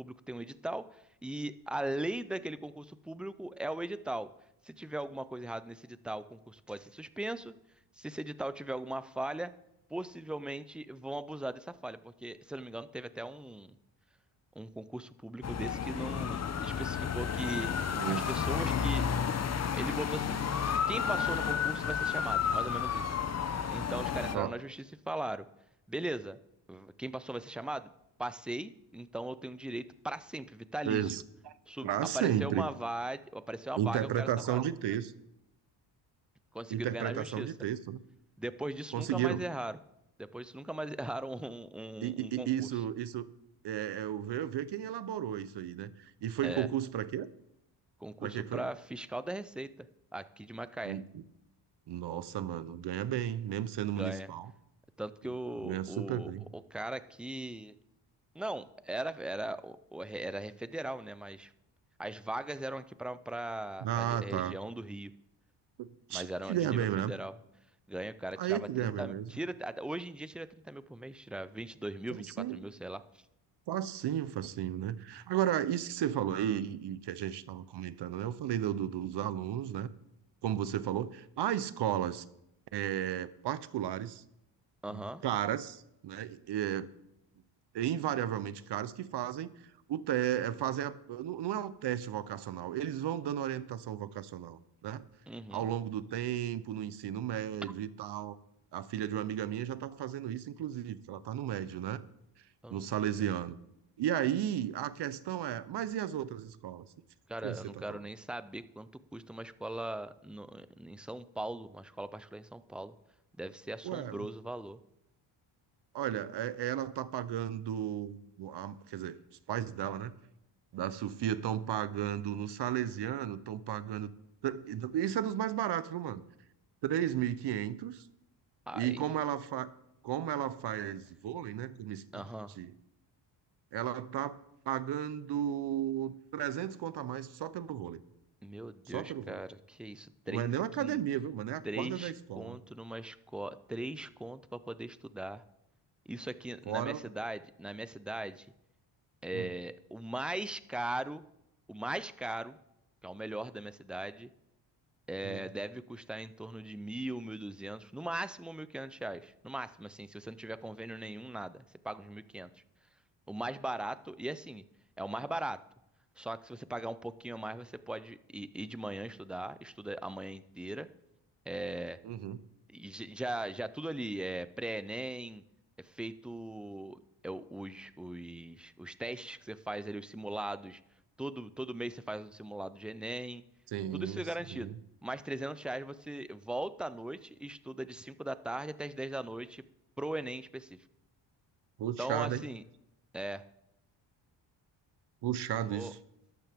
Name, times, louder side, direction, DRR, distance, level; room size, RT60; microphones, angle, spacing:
voice 1, 0.0-4.3 4.6-7.5 8.0-9.5 9.9-13.7 14.6-19.0 19.7-20.4 20.9-23.1 23.7-25.5 25.9-26.4 26.7-27.9 28.2-31.1 31.7-31.9 32.1-34.6 36.5-37.5 38.4-39.7 40.2-42.7 46.4-46.7 48.0-49.9 50.1-51.0 54.0-54.3 55.0-56.3 56.7-57.7 58.4-61.5 62.0-65.1 66.1-67.3 67.9-73.0 84.8-85.2 95.3-95.7 102.6-102.9 107.3-112.9 113.4-114.8 128.7-129.0 132.1-132.5 138.4-141.0 141.6-145.4 146.1-148.5 149.2-151.2 151.7-152.6 153.0-154.3 155.1-162.5 163.3-164.6 165.0-165.6 166.2-170.9 171.5-172.0 172.7-175.4 175.8-180.8 181.2-183.4 183.9-184.7 185.0-189.6 190.0-190.8 192.0-192.6 193.1-193.4 195.7-195.9, right 1 dB, ahead, 14 dB, 0.3 m, -39 dB
Ambulance Passing Wail And Yelp, 15.4-24.3, left 7 dB, 35° left, 0.8 m, -32 dB
voice 2, 17.9-18.2 24.3-24.5 30.9-31.5 31.8-32.7 33.8-35.1 36.7-38.0 38.9-39.4 42.0-43.3 43.6-47.3 48.2-48.7 50.8-51.2 51.9-54.5 55.6-56.4 63.8-64.6 65.8-67.1 68.4-69.3 72.1-72.6 73.7-79.9 80.4-82.2 82.7-84.2 84.9-86.9 87.7-89.5 89.9-95.0 95.5-98.4 98.7-102.0 102.7-103.6 104.0-106.9 107.4-108.0 113.8-114.3 115.9-119.2 119.5-120.1 120.7-124.1 124.4-126.2 126.8-128.1 128.7-129.7 130.0-132.3 132.6-132.7 133.7-134.4 134.7-138.0 138.9-139.4 140.3-142.6 146.7-147.0 149.3-149.5 155.2-155.4 172.0-172.4 183.7-184.2 184.5-184.8 191.8-192.4 195.2-196.0, right 11 dB, 55° right, 16 dB, 0.8 m, -34 dB
14.0 x 11.5 x 3.6 m, 0.83 s
cardioid pair, 105°, 48 cm